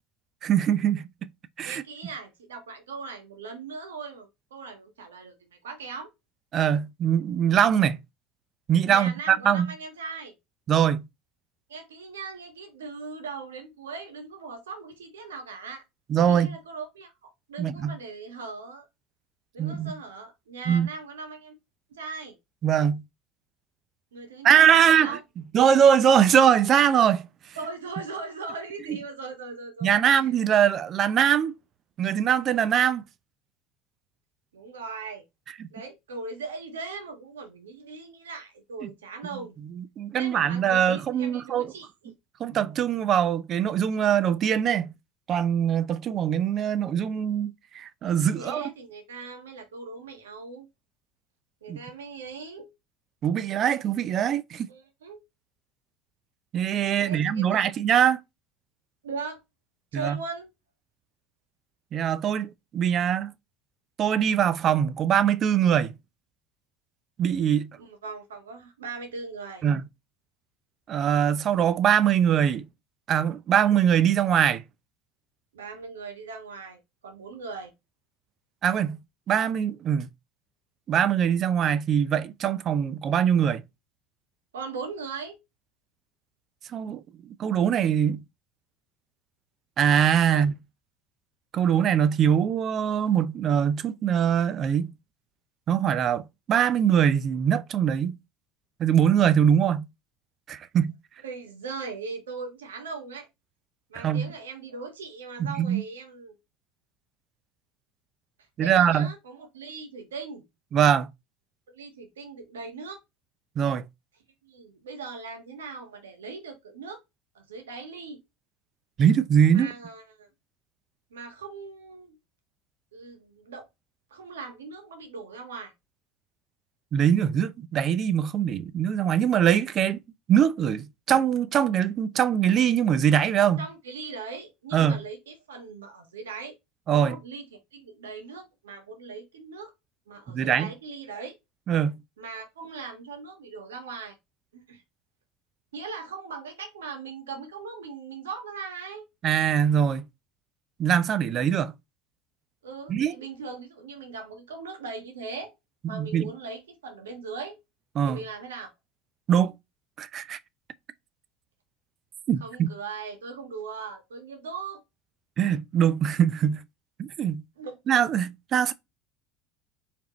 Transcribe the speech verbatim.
Chị nghĩ này, chị đọc lại câu này một lần nữa thôi mà câu này cũng trả lời được thì mày quá khéo. Ờ, long này, nhị long, Nhà tam Nam có năm long. anh em trai. Rồi. Nghe kỹ nhá, nghe kỹ từ đầu đến cuối, đừng có bỏ sót một cái chi tiết nào cả. Rồi. Đây là câu đố mẹo, đừng có mà để hở, đừng có sơ hở. Nhà ừ. Nam có năm anh em trai. Vâng. Người thứ nhất à, rồi rồi rồi rồi ra rồi. Rồi rồi rồi rồi cái gì mà rồi rồi rồi. Nhà Nam thì là là Nam, người thứ năm tên là Nam. Đúng rồi. Đấy, câu đấy dễ như thế mà cũng còn phải nghĩ đi nghĩ lại, tôi chán đâu. Căn bản là không không không tập trung vào cái nội dung đầu tiên này, toàn tập trung vào cái nội dung ở giữa. Thế thì người ta mới là câu đố mẹo, người ta mới ấy. Thú vị đấy, thú vị đấy. Ừ. Thế để em đố lại chị nhá. Được. Được. Luôn. Thế là tôi vì nhà tôi đi vào phòng có ba mươi tư người. Bị vào phòng có ba mươi tư người. Ừ. À, sau đó có ba mươi người à ba mươi người đi ra ngoài. ba mươi người đi ra ngoài, còn bốn người. À quên, ba mươi ừ. ba mươi người đi ra ngoài thì vậy trong phòng có bao nhiêu người? Còn bốn người. Sau câu đố này à câu đố này nó thiếu một uh, chút uh, ấy, nó hỏi là ba mươi người thì nấp trong đấy, bốn người thì đúng rồi. Ôi giời, tôi cũng chán ông ấy. Mà không. Tiếng là em đi đố chị mà xong rồi em. Thế là nhá, có một ly thủy tinh. Vâng. Một ly thủy tinh được đầy nước. Rồi. Thì bây giờ làm thế nào mà để lấy được nước ở dưới đáy ly? Lấy được gì nước? Mà, mà không động, không làm cái nước nó bị đổ ra ngoài. Lấy được nước đáy đi mà không để nước ra ngoài, nhưng mà lấy cái nước ở trong trong cái trong cái ly nhưng mà ở dưới đáy phải không? Trong cái ly đấy, nhưng ờ. mà lấy cái phần mà ở dưới đáy. Rồi. Một ly thủy tinh được đầy nước mà muốn lấy cái nước mà ở dưới đáy, đáy cái ly đấy. Ừ. Mà không làm cho nước bị đổ ra ngoài. Nghĩa là không bằng cái cách mà mình cầm cái cốc nước mình mình rót nó ra ấy. À rồi. Làm sao để lấy được? Ừ, bình thường ví dụ như mình gặp một cái cốc nước đầy như thế mà mình muốn lấy cái phần ở bên dưới ờ. thì mình làm thế nào? Đục. Không cười, tôi không đùa, tôi nghiêm túc. Đục. Đục. Nào, nào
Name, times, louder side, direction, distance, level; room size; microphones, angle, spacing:
voice 1, 0.4-1.0 1.6-1.8 6.5-8.0 8.7-9.7 10.7-11.1 16.1-16.6 17.6-18.0 19.6-19.9 20.7-20.9 22.6-23.0 24.4-25.1 25.5-27.3 29.8-31.6 32.0-33.0 35.6-35.7 39.8-41.7 42.4-44.9 45.3-48.7 51.7-51.8 53.2-54.7 56.5-58.2 59.9-60.2 61.9-63.3 64.0-65.9 67.2-67.7 69.6-69.8 70.9-72.7 73.1-74.6 78.6-79.0 79.3-80.1 80.9-83.6 86.7-87.0 87.4-88.2 89.8-90.5 91.5-94.9 95.7-98.2 98.8-99.9 100.5-100.9 103.9-104.3 105.4-105.8 108.6-109.1 110.7-111.1 113.6-113.8 119.0-119.7 126.9-130.0 130.3-133.7 134.7-135.0 136.9-137.2 140.3-140.7 141.7-142.0 149.2-150.0 150.8-151.7 152.9-153.1 155.9-156.3 158.0-158.2 159.3-159.5 160.0-160.4 162.3-162.7 165.4-166.6 167.0-167.4 167.9-168.7, right 9 dB, 45° right, 0.6 m, -22 dB
voice 2, 1.6-6.1 8.9-10.3 11.7-15.8 16.2-18.9 19.5-21.6 21.9-22.4 24.1-25.2 27.6-30.3 34.5-35.2 35.7-39.6 40.1-42.1 48.3-50.7 51.6-52.7 54.7-55.2 57.0-57.7 59.0-59.4 59.9-60.5 67.7-69.6 75.5-77.7 84.5-85.4 90.3-90.5 101.2-103.3 103.9-106.4 108.6-110.4 111.7-113.0 114.4-117.0 117.3-118.2 119.5-120.3 121.1-122.2 122.9-123.7 124.1-125.7 133.6-136.6 136.9-139.7 140.1-141.3 142.2-144.2 144.5-144.8 145.7-149.0 152.6-155.5 155.9-157.6 158.0-158.7 162.4-164.8 167.6-167.8, right 4 dB, 85° right, 1.5 m, -39 dB
4.8 x 3.5 x 3.0 m
hypercardioid pair, 80°, 0 cm